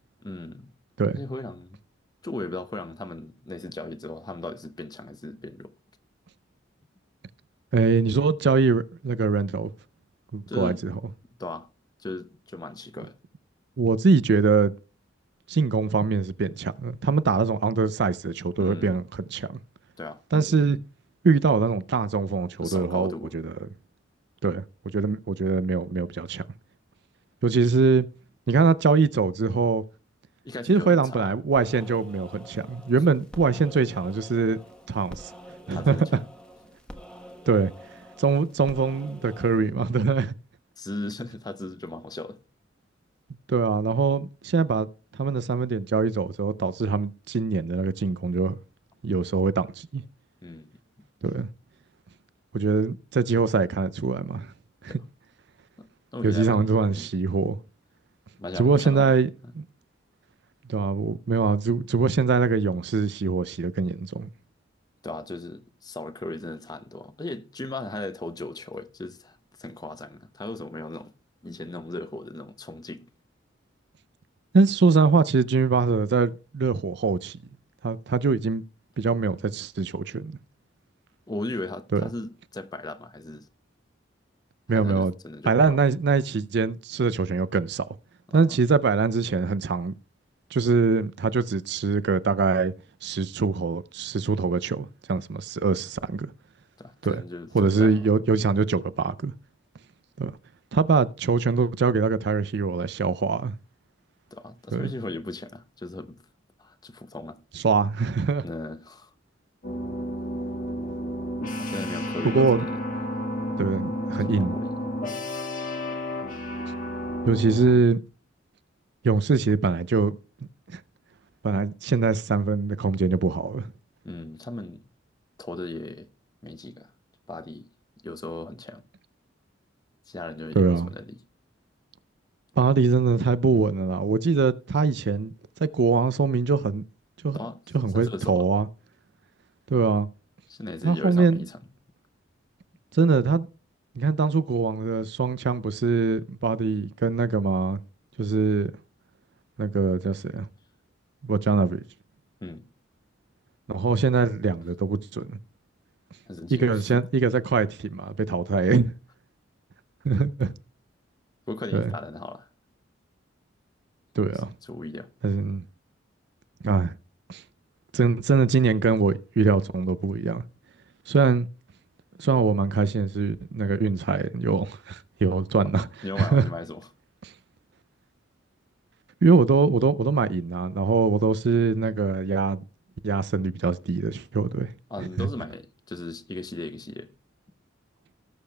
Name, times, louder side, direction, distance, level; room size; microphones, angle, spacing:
voice 1, 0.2-0.7 1.2-1.8 2.2-5.7 10.5-10.8 11.4-11.7 12.0-13.1 18.6-19.0 20.0-20.8 22.6-23.4 30.4-31.3 35.7-36.1 40.8-42.4 50.4-51.1 54.9-55.0 55.8-57.1 58.4-59.1 59.4-59.5 65.0-71.1 71.4-73.1 81.3-83.5 84.7-85.7 88.3-88.6 96.8-98.1 104.3-106.2 106.6-107.4 108.4-109.1 111.6-112.8 114.2-114.8 124.0-124.8 125.4-126.1 126.4-126.9 127.3-127.7 128.0-128.8 130.1-131.2 137.3-137.6 137.9-138.4 140.5-141.6 152.4-152.7 156.3-157.0 161.5-162.5 164.3-165.1 176.0-176.9 184.9-187.1, left 2 dB, 20° left, 0.6 m, -37 dB
voice 2, 7.7-9.7 10.3-11.0 13.8-14.7 15.5-19.5 20.3-20.8 21.2-23.5 24.4-24.6 24.9-26.4 27.4-28.1 28.5-29.8 30.7-34.6 34.9-35.2 35.7-36.2 37.5-37.7 38.2-40.3 43.5-44.9 45.2-48.6 49.0-50.0 51.2-51.5 52.5-54.5 54.8-54.9 56.2-57.6 58.6-59.3 59.5-59.6 60.7-64.3 74.5-77.4 77.8-78.6 79.0-80.4 81.9-82.0 84.7-85.1 85.5-87.8 88.3-89.9 90.5-92.7 93.0-96.3 97.0-97.2 97.5-99.3 100.2-100.4 100.7-103.5 104.7-104.9 107.6-108.4 112.2-112.7 113.6-114.6 117.3-118.0 119.0-120.1 120.7-120.8 121.4-123.7 130.6-130.9 132.6-135.3 135.6-136.8 137.2-137.4 137.7-138.7 139.7-140.1 140.8-141.4 142.9-143.5 144.0-147.8 148.2-148.7 149.6-150.5 151.2-151.8 153.7-155.4 156.5-158.9 160.0-160.5 161.7-161.9 164.2-164.5 165.2-165.6 166.6-166.9 167.3-167.4 167.9-170.4 171.1-171.5 172.2-175.9 176.2-176.4 179.2-182.6 183.0-184.7 185.0-185.3, right 4 dB, 65° right, 0.5 m, -23 dB
sound 1, 31.5-39.9, equal, 5° left, 1.1 m, -47 dB
sound 2, 109.6-117.8, equal, 45° left, 1.6 m, -31 dB
18.5 x 6.7 x 2.3 m
head